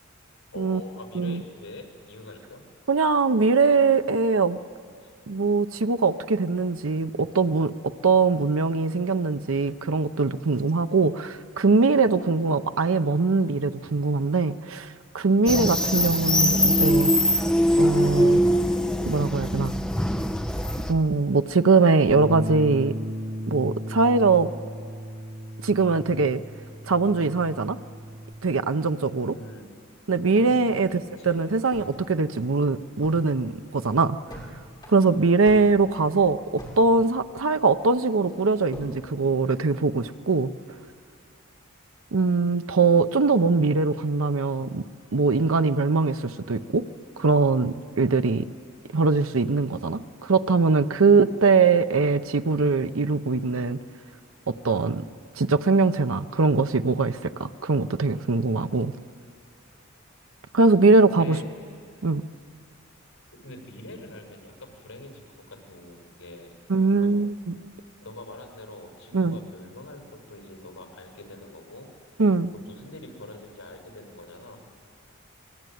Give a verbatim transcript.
어, 음, 어디, 왜? 이유가 있어? 그냥 미래에 어- 뭐 지구가 어떻게 됐는지, 어떤 문, 어떤 문명이 생겼는지 그런 것들도 궁금하고, 근미래도 궁금하고, 아예 먼 미래도 궁금한데, 근미래 같은 경우는 이제, 어, 뭐라고 해야 되나. 음, 뭐 지금의 여러 가지 뭐 사회적, 지금은 되게 자본주의 사회잖아? 되게 안정적으로. 음, 근데 미래에 됐을 때는 세상이 어떻게 될지 모르, 모르는 거잖아. 그래서 미래로 가서 어떤 사, 사회가 어떤 식으로 꾸려져 있는지 그거를 되게 보고 싶고, 음, 더, 좀 더 먼 미래로 간다면 뭐 인간이 멸망했을 수도 있고, 그런 일들이 벌어질 수 있는 거잖아. 그렇다면은 그때의 지구를 이루고 있는 어떤 지적 생명체나 그런 것이 뭐가 있을까? 그런 것도 되게 궁금하고. 그래서 미래로 가고 싶, 근데, 음. 근데 미래를 갈 때는 약간 불행해질 것 같은 게, 너, 음, 너가 말한 대로 지구가 음, 멸망할 것도 이제 너가 알게 되는 거고, 음, 뭐 무슨 일이 벌어질지 알게 되는 거잖아.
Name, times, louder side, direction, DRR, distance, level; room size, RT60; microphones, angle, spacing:
voice 1, 0.5-2.6 5.0-5.1 29.3-29.7 30.7-31.4 61.0-61.5 63.4-66.5 67.0-67.2 68.0-71.9 72.5-74.6, left 2 dB, 80° left, 4 dB, 6.5 m, -44 dB
voice 2, 2.9-4.6 5.3-7.7 8.0-17.1 17.8-18.4 19.0-19.7 20.9-22.9 23.5-24.5 25.6-26.4 26.9-27.8 28.4-29.3 30.1-34.2 34.9-36.4 36.8-40.5 42.1-44.8 45.1-46.8 47.2-48.4 48.9-53.8 54.5-55.0 55.4-58.9 60.5-61.4 62.0-62.2 66.7-67.6 69.1-69.4 72.2-72.5, right 4 dB, 70° right, 9 dB, 0.7 m, -22 dB
sound 1, 15.5-20.9, equal, 5° left, 0.9 m, -22 dB
Bass guitar, 22.1-28.3, equal, 45° right, 2.5 m, -35 dB
sound 2, 30.3-32.0 32.3-32.4 32.7-33.2 33.6-34.5 34.8-36.8 37.1-37.8 38.3-39.0, equal, 20° left, 5.8 m, -42 dB
25.5 x 22.5 x 9.4 m, 2.3 s
head